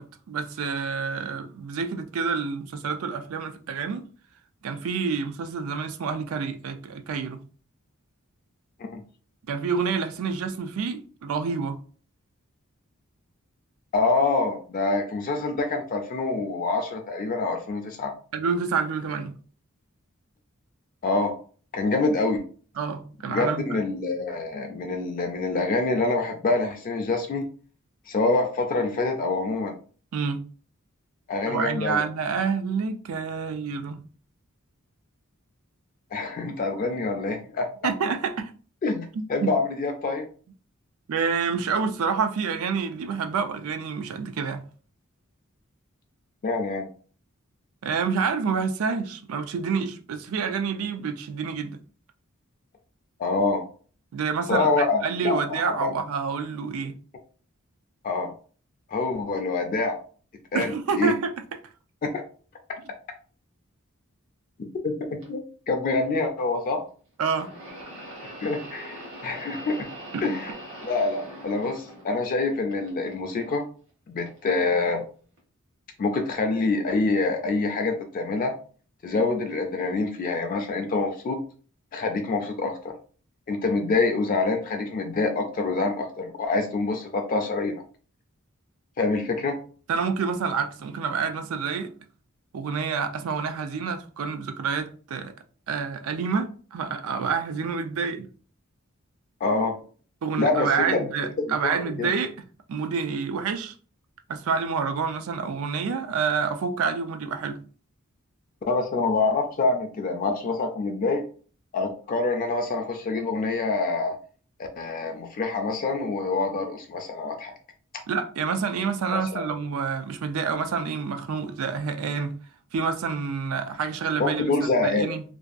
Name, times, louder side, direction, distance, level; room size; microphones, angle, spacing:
voice 1, 0.0-4.0 4.6-7.4 9.5-11.8 18.3-19.3 22.8-23.8 30.1-30.4 31.5-34.0 37.8-38.5 39.2-39.5 41.1-44.6 47.8-51.8 54.1-57.0 60.5-61.3 67.2-67.5 89.9-91.9 92.5-95.3 95.7-98.3 100.2-102.3 102.7-103.7 104.3-107.6 118.1-122.3 122.7-125.2, right 5 dB, 80° right, 0.4 m, -28 dB
voice 2, 13.9-18.1 21.0-21.4 21.7-22.4 23.3-27.5 28.1-29.8 31.3-32.0 36.1-37.7 38.8-40.3 46.4-46.9 53.2-53.7 54.5-55.9 58.0-58.3 58.9-60.0 60.5-61.1 64.8-64.9 65.3-66.8 68.2-69.8 70.2-70.5 70.8-73.7 74.1-75.0 76.0-78.6 79.0-81.4 81.9-82.9 83.5-87.8 89.0-89.6 99.4-99.8 100.4-101.0 101.4-102.1 108.7-111.2 111.7-114.1 114.6-117.5 119.1-119.4 124.2-125.1, left 3 dB, 40° left, 0.3 m, -26 dB
sound 1, 65.2-65.3 67.3-72.4 72.7-73.5 74.3-74.4 75.4-75.5, right 1 dB, 60° right, 1.1 m, -41 dB
2.6 x 2.2 x 2.4 m
head